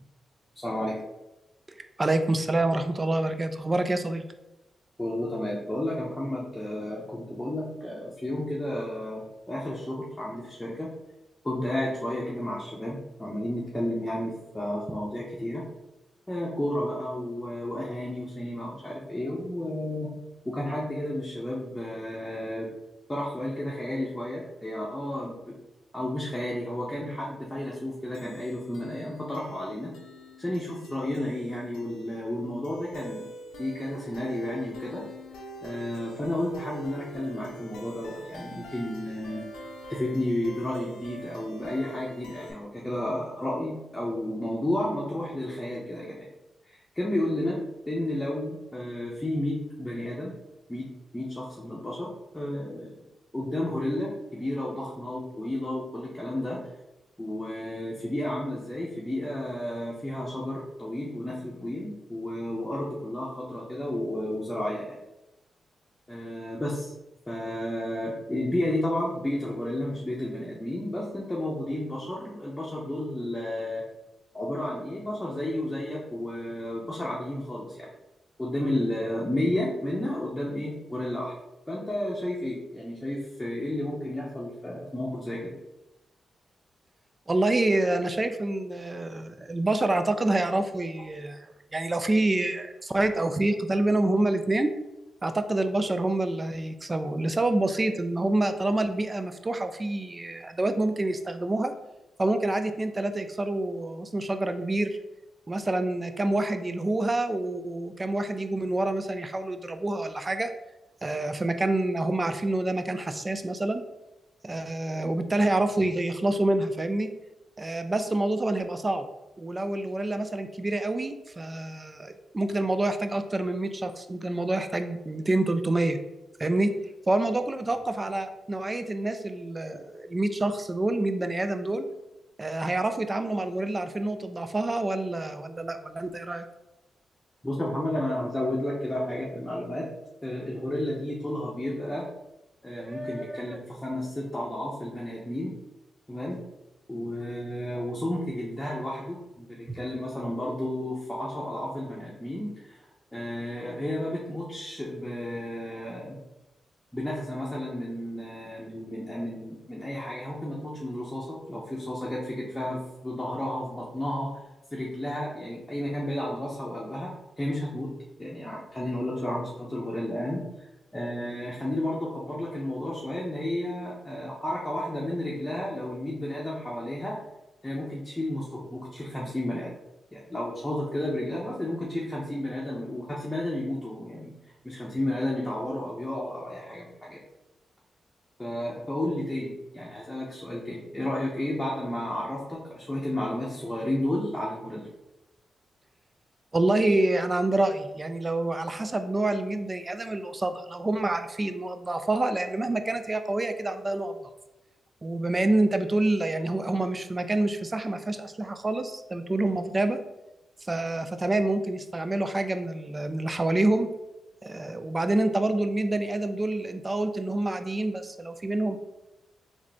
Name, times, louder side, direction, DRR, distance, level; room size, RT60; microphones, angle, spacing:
voice 1, 0.6-1.0 5.0-10.9 11.4-15.7 16.3-20.1 20.4-22.7 23.1-25.6 25.9-30.0 30.4-33.3 33.6-35.0 35.6-39.5 39.9-46.3 46.6-50.3 50.7-52.9 53.3-56.6 57.2-65.0 66.1-66.9 67.3-73.8 74.3-77.9 78.4-81.3 81.7-85.6 137.4-139.9 140.2-142.1 142.6-145.6 146.1-146.4 146.9-156.2 156.9-164.4 164.7-167.1 167.4-167.9 168.2-170.7 170.9-177.2 177.6-179.7 180.1-184.3 184.6-187.2 188.4-194.9, left 1 dB, 15° left, -5 dB, 0.9 m, -32 dB
voice 2, 2.0-4.2 87.3-91.5 91.7-94.7 95.2-101.7 102.2-105.0 105.5-110.5 111.0-113.8 114.4-117.1 117.6-119.1 119.4-126.0 126.4-126.7 127.1-131.9 132.4-136.4 142.8-143.6 147.8-147.9 149.7-149.8 196.5-204.3 205.0-210.0 210.7-213.9 214.4-218.8, right 2 dB, 35° right, 8 dB, 0.4 m, -27 dB
sound 1, 28.1-42.5, equal, 85° left, 0.5 m, -45 dB
3.6 x 2.7 x 3.4 m, 0.98 s
hypercardioid pair, 40°, 0 cm